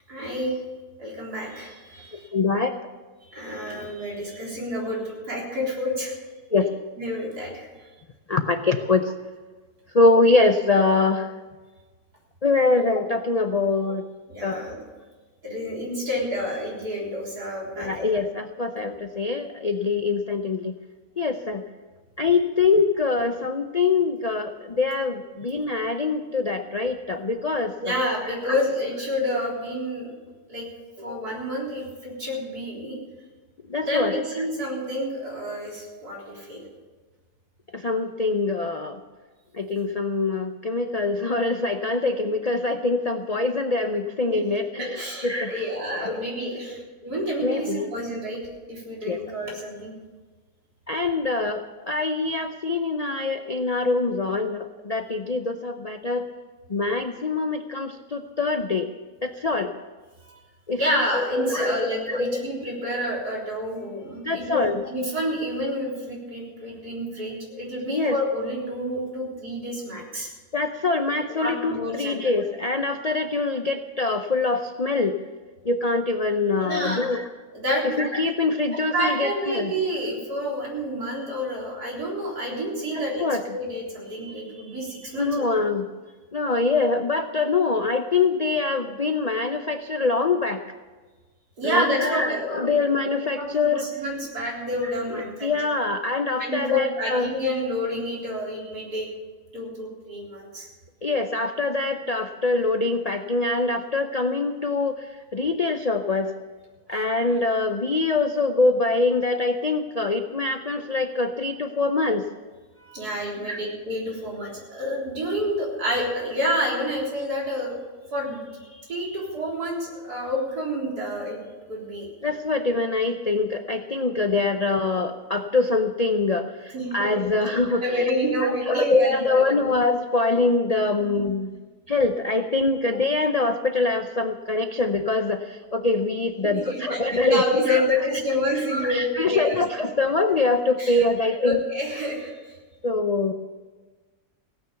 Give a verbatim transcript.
Hi, welcome back. Back. Uh, we're discussing about packet foods. Yes, Continue with that. uh, packet foods. So yes, uh, we were uh, talking about uh, Yeah, re- instant uh, idli and dosa uh, packet. yes, of course I have to say idli, instant idli. Yes, sir. I think uh, something uh, they have been adding to that, right? Because uh, Yeah, because it should uh, been like for one month. If it should be, that's they're what mixing something. Uh, is what we feel. something. Uh, I think some uh, chemicals, or else I can't say chemicals. I think some poison they are mixing in it. Yeah, maybe even chemical is a Maybe poison, right? If we yes. drink or something. And uh, I have seen in our in our homes all that idli dosa batter maximum it comes to third day. That's all. If we Yeah, it's uh, like which we prepare a, a dough. It that's will all. even even if we keep it in fridge, it will be Yes, for only two to three days max, that's all. Max only not two to more three than that. days, and after it you'll get uh, full of smell. You can't even uh, Yeah, do. that If you keep in fridge that also, you'll get batter may smell. be for one month or uh, I don't know. I didn't see That's that what. expiry date something. It would be six months No, only. um, no, yeah, but uh, no, I think they have been manufactured long back. Yeah, Long that's what back, uh, they'll from manufacture, six months back they would have manufactured. yeah, and And after for that, uh, packing and loading it, uh, it may take two to three months. yes, after that, after loading, packing, and after coming to retail shoppers, and uh, we also go buying that. I think uh, it may happen like uh, three to four months. Yeah, it may take three to four months. Uh, during the, I yeah, even I feel that uh, for three to four months, uh, how come the it could be? That's what even I think. I think uh, they are uh, up to something uh, as uh, A very innovative they are and the one who uh, are spoiling the um, health. I think they and the hospital have some connection because uh, okay, if we eat the dosa batter, yeah, we send the customers. You we pay send the us. customers, we have to pay us. I think Okay. so.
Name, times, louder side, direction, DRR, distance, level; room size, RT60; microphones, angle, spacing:
voice 1, 0.1-0.5 1.0-2.3 3.3-6.1 7.0-7.7 14.3-14.8 15.4-18.1 27.8-30.1 30.5-30.7 31.0-33.0 33.8-36.7 44.3-44.4 44.8-48.4 48.7-49.9 60.2-60.4 60.8-70.3 71.3-72.3 76.6-77.1 77.5-77.8 78.7-85.5 91.6-95.5 96.4-99.1 99.5-100.7 106.9-107.0 112.8-117.8 118.1-121.4 121.7-122.1 126.7-127.0 127.8-129.7 136.4-137.0 137.2-139.6 140.8-141.0 141.4-142.5, left 1 dB, 80° right, -3 dB, 4.4 m, -29 dB
voice 2, 2.3-2.8 6.5-6.7 8.3-9.1 9.9-11.3 12.4-14.0 14.4-14.6 17.8-20.8 21.2-21.6 22.2-28.0 28.2-28.6 33.7-34.1 37.7-39.0 39.5-46.3 47.4-47.9 49.1-49.2 50.9-56.3 56.7-58.9 59.2-59.7 60.7-60.8 61.1-62.5 64.2-64.8 67.9-68.1 70.5-75.2 75.7-77.3 78.0-79.7 82.9-83.4 85.1-85.9 86.3-90.6 91.6-94.0 95.1-97.3 101.0-106.3 106.9-112.3 113.4-113.6 122.2-127.8 128.4-131.6 131.9-137.4 137.7-137.8 138.6-141.6 142.8-143.3, left 3 dB, 55° left, 7 dB, 0.4 m, -24 dB
17.0 x 9.6 x 7.0 m, 1.3 s
omnidirectional pair, 1.7 m